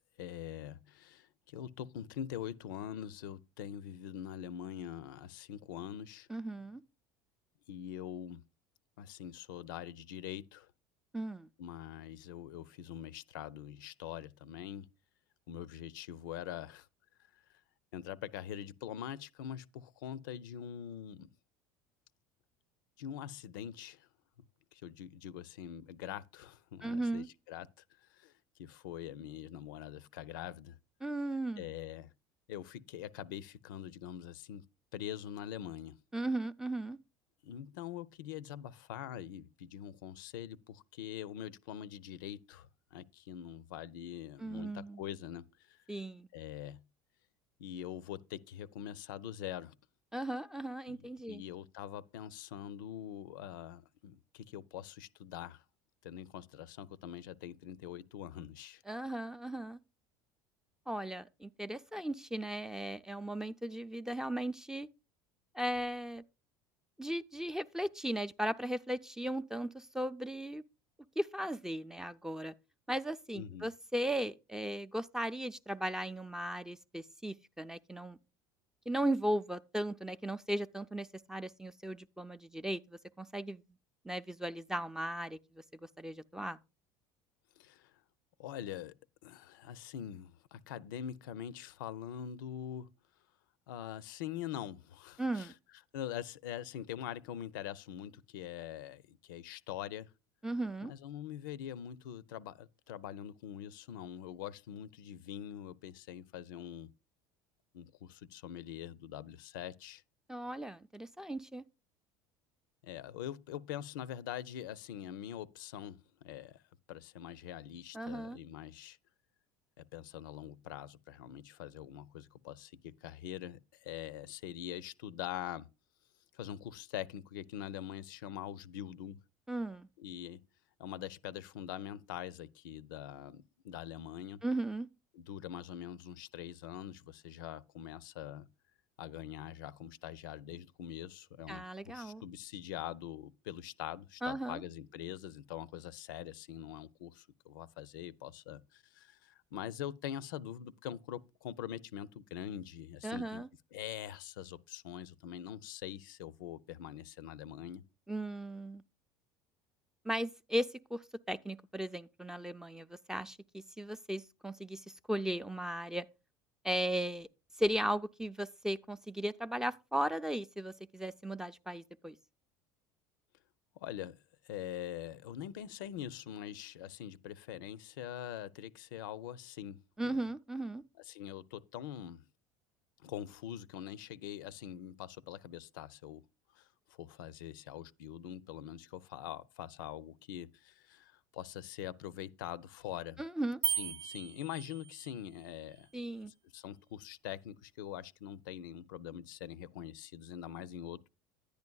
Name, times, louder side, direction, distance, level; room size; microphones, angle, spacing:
voice 1, 0.2-6.3 7.7-8.4 9.0-10.7 11.6-14.9 15.5-16.9 17.3-17.4 17.9-21.3 23.0-24.1 24.7-27.7 28.0-28.3 28.6-30.8 31.6-32.1 32.5-34.7 34.9-36.0 37.4-45.8 46.3-46.8 47.6-49.7 50.9-51.0 51.3-55.6 56.0-58.8 73.3-73.7 87.6-87.9 88.4-88.9 89.2-92.9 93.7-95.5 95.9-100.1 100.9-106.9 107.7-110.0 112.8-116.6 116.9-119.0 119.8-125.7 126.3-129.2 130.0-130.4 130.8-134.4 135.1-138.5 139.0-153.4 153.7-157.8 173.8-180.2 181.0-182.3 183.0-186.2 186.5-193.2 193.8-195.9 196.5-201.1, left 11 dB, 80° left, 0.5 m, -44 dB
voice 2, 6.3-6.8 11.1-11.5 26.8-27.3 31.0-31.7 36.1-37.0 44.4-45.0 45.9-46.3 50.1-51.4 58.9-59.8 60.9-64.9 65.5-66.2 67.0-70.6 71.2-72.5 72.9-78.2 78.9-83.6 84.0-86.6 95.2-95.5 100.4-100.9 110.3-111.6 117.9-118.4 129.5-129.9 134.4-134.9 141.5-142.2 144.2-144.6 153.0-153.5 158.1-158.8 160.0-166.1 166.6-167.3 167.6-172.1 180.0-180.8 193.2-193.6 195.9-196.3, right 1 dB, 5° right, 0.5 m, -37 dB
sound 1, 193.6-195.2, right 8 dB, 55° right, 0.6 m, -36 dB
10.0 x 9.5 x 2.3 m
hypercardioid pair, 85°, 11 cm